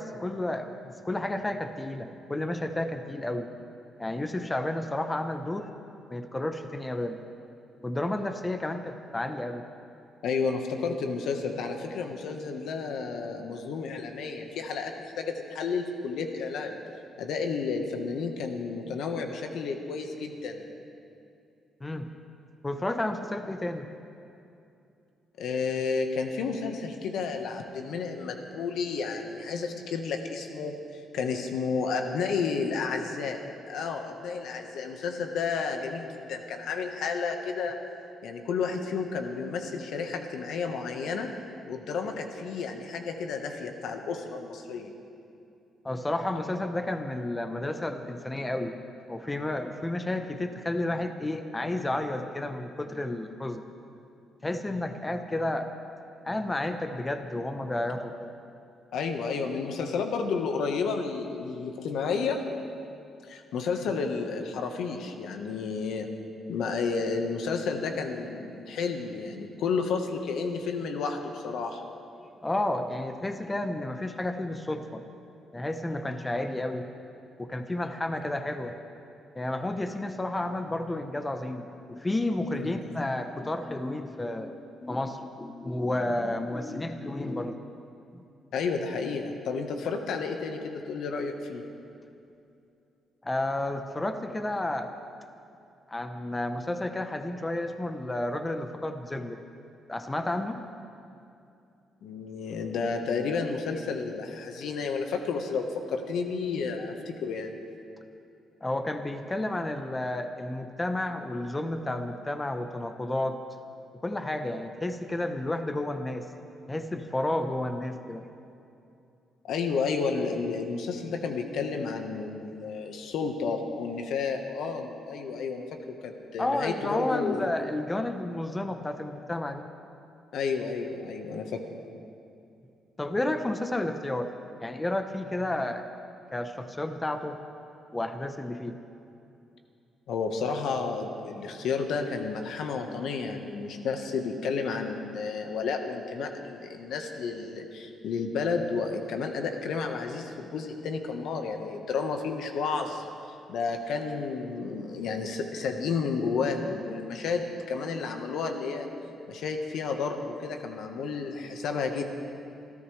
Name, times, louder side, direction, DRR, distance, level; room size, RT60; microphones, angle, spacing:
voice 1, 0.0-3.5 4.0-5.7 6.1-7.2 7.8-9.7 21.8-22.1 22.6-23.9 45.8-48.8 49.1-53.6 54.4-55.7 56.2-58.3 72.2-75.0 75.5-76.9 77.4-78.7 79.3-87.6 88.1-88.2 93.2-94.9 95.9-99.4 99.9-100.6 108.6-113.4 114.0-116.3 116.7-118.3 126.4-129.6 133.0-134.3 134.6-135.9 136.3-137.4 137.9-138.8, left 1 dB, 15° left, 7 dB, 0.9 m, -31 dB
voice 2, 10.2-16.8 17.2-20.6 25.4-30.8 31.1-33.4 33.7-37.8 38.2-41.3 41.7-44.9 58.9-62.4 63.3-66.1 66.5-71.8 82.5-82.7 88.5-91.6 102.0-107.6 119.5-127.5 130.3-131.6 140.1-153.1 153.5-158.9 159.3-162.0, left 5 dB, 75° left, 5 dB, 1.3 m, -31 dB
27.5 x 13.5 x 3.3 m, 2.6 s
cardioid pair, 90°, 0 cm